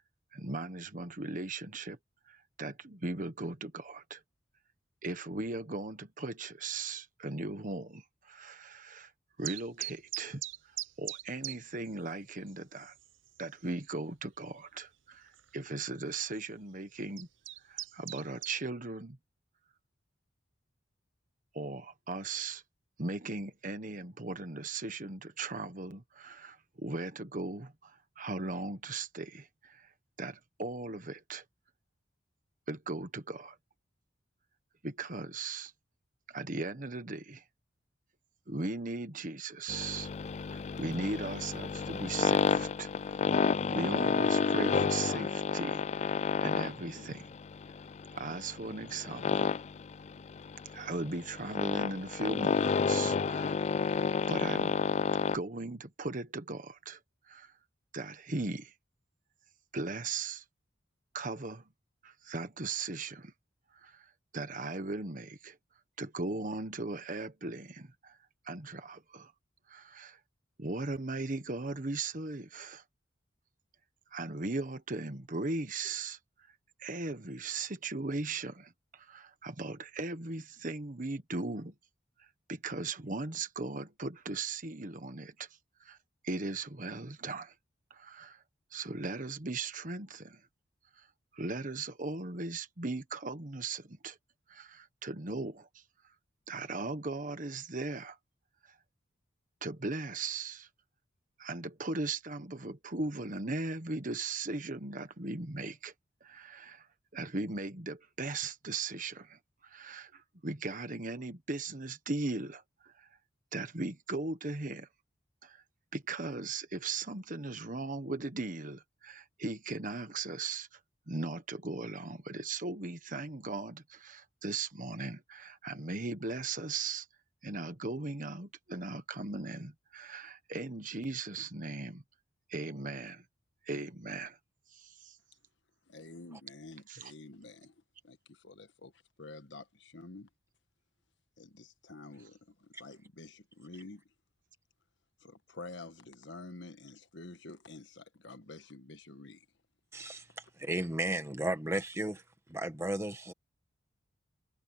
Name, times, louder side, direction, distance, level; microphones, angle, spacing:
voice 1, 0.3-2.0 2.3-4.2 5.0-9.1 9.4-12.9 13.4-17.3 17.6-19.2 21.5-22.6 23.0-29.9 30.2-31.4 32.7-33.6 34.8-35.7 36.3-37.4 38.5-40.1 40.4-43.3 43.7-47.3 48.1-49.5 50.6-53.7 54.3-54.7 55.3-57.0 57.3-57.6 57.9-58.7 59.7-60.4 61.1-61.7 62.0-63.3 63.7-65.6 66.0-68.2 68.4-69.3 69.7-70.2 70.6-72.8 74.1-76.2 76.8-81.7 82.2-85.5 85.8-86.0 86.2-87.5 87.9-88.4 88.7-90.4 91.0-91.1 91.3-94.2 94.5-95.8 96.5-98.2 98.6-98.8 99.6-100.7 101.4-105.9 106.2-106.9 107.1-113.1 113.5-114.9 115.4-115.6 115.9-120.8 121.1-127.1 127.4-132.0 132.5-133.2 133.6-134.4 134.7-135.2 136.9-137.1, right 3 dB, 45° right, 1.3 m, -38 dB
sound 1, 9.4-11.6 11.9-12.0 12.5-12.6 12.8-13.3 13.8-13.9 15.3-15.4 16.2-16.4 17.0-18.6, right 14 dB, 80° right, 0.8 m, -39 dB
sound 2, 39.7-55.4, left 5 dB, 35° left, 0.3 m, -31 dB
voice 2, 135.9-137.7 138.0-138.9 139.2-140.3 141.4-144.0 145.2-149.4, left 2 dB, 70° left, 1.5 m, -49 dB
voice 3, 149.9-150.2 150.6-152.2 152.5-153.3, right 1 dB, 15° right, 1.7 m, -34 dB
head